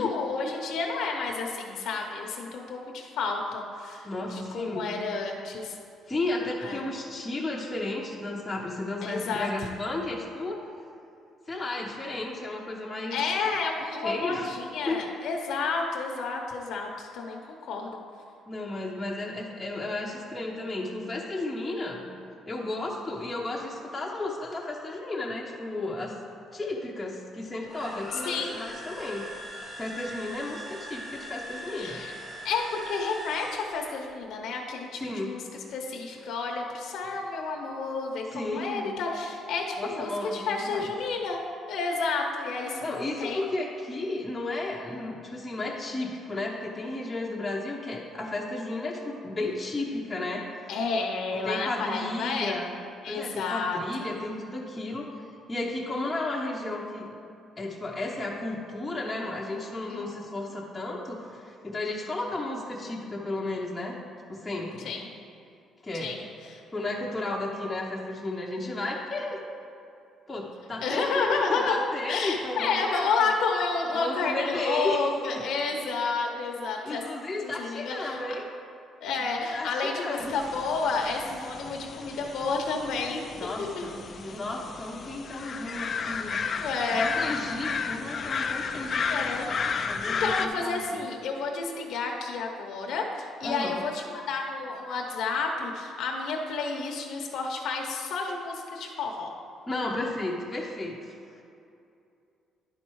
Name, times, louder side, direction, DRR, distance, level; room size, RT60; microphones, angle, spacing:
voice 1, 0.0-5.8 6.6-6.8 9.0-9.7 13.1-18.0 28.3-28.6 31.8-32.1 32.4-41.4 41.7-43.4 50.7-52.6 53.0-54.1 59.9-60.4 64.8-65.1 66.0-66.6 70.8-71.8 72.1-77.0 77.4-78.2 79.0-83.2 83.6-83.9 86.6-87.1 88.7-88.8 89.1-89.5 90.1-99.3, left 4 dB, 70° left, 0 dB, 0.8 m, -31 dB
voice 2, 4.0-4.9 6.1-10.6 11.5-13.2 13.8-14.5 14.9-15.0 18.5-22.0 22.5-26.2 26.5-29.3 29.8-32.0 35.0-35.3 38.3-39.0 39.8-40.9 42.8-50.5 51.4-52.7 53.1-55.1 55.5-57.1 57.6-64.0 64.3-64.9 65.8-66.1 66.7-69.4 70.3-73.3 73.9-75.4 76.8-78.5 79.1-80.3 83.4-86.4 86.9-89.3 89.8-91.1 93.4-93.8 99.7-101.1, left 2 dB, 15° left, -4 dB, 0.8 m, -33 dB
sound 1, 27.7-34.0, equal, 40° right, 1.7 m, -41 dB
sound 2, 80.2-90.5, left 5 dB, 40° left, 0.4 m, -33 dB
10.5 x 4.3 x 4.7 m, 2.6 s
cardioid pair, 115°, 0 cm